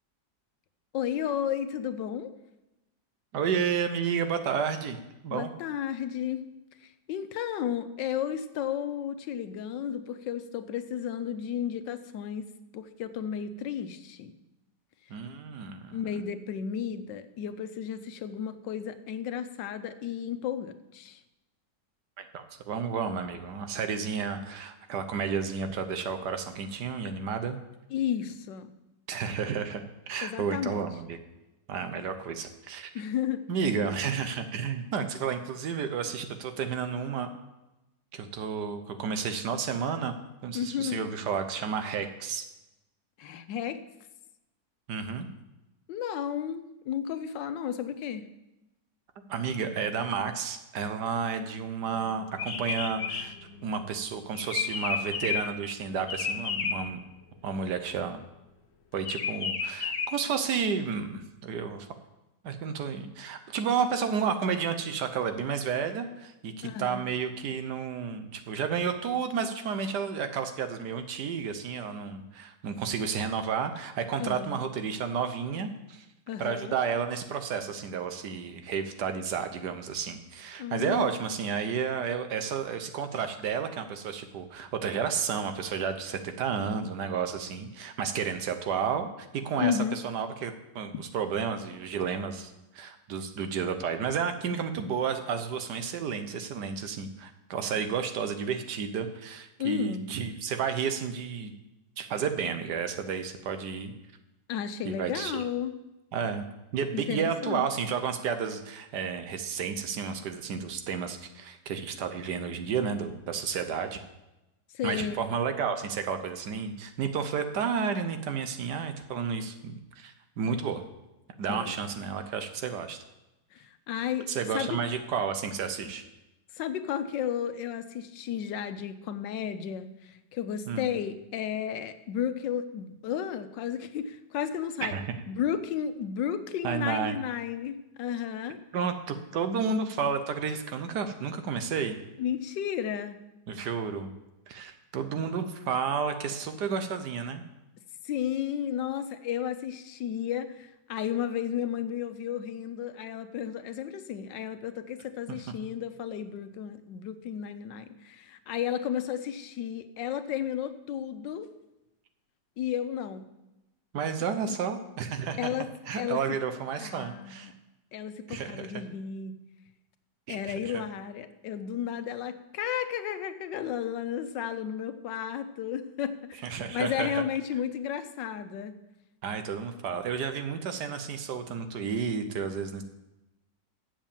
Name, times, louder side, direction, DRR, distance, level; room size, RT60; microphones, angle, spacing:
voice 1, 0.9-2.3 5.3-6.5 7.1-12.5 12.7-14.3 15.9-21.2 27.9-28.7 30.2-30.8 32.9-33.4 40.5-41.2 43.2-43.8 45.9-48.3 66.6-67.1 74.2-74.7 76.3-76.7 80.6-81.1 89.6-90.0 99.6-100.1 104.5-105.7 106.9-107.7 114.7-115.2 121.5-121.7 123.5-124.3 124.5-124.8 126.5-135.0 135.3-138.6 142.2-143.2 148.0-161.5 162.6-163.3 165.4-165.7 166.0-166.4 166.8-167.5 167.9-169.3 170.3-178.8, left 9 dB, 85° left, 11 dB, 1.4 m, -33 dB
voice 2, 3.3-5.0 5.2-5.5 15.1-16.0 22.2-27.6 29.1-31.2 31.7-32.9 33.5-37.3 38.1-40.1 40.4-42.4 44.9-45.3 49.3-53.3 53.6-57.0 57.4-58.2 58.9-61.9 62.4-76.0 76.4-101.5 102.0-103.9 104.8-105.4 106.1-106.4 106.7-114.0 114.8-120.8 121.4-123.0 124.3-126.0 130.7-130.9 134.8-135.1 136.6-137.2 138.7-142.0 143.5-144.1 144.5-147.4 155.3-155.4 163.9-165.5 165.9-167.5 168.3-168.8 170.3-170.8 176.4-177.2 179.2-182.8, right 6 dB, 70° right, 8 dB, 1.4 m, -31 dB
sound 1, 52.3-55.6 56.1-56.7 59.1-60.1, left 6 dB, 50° left, 0.9 m, -31 dB
7.6 x 7.3 x 7.1 m, 0.97 s
omnidirectional pair, 1.9 m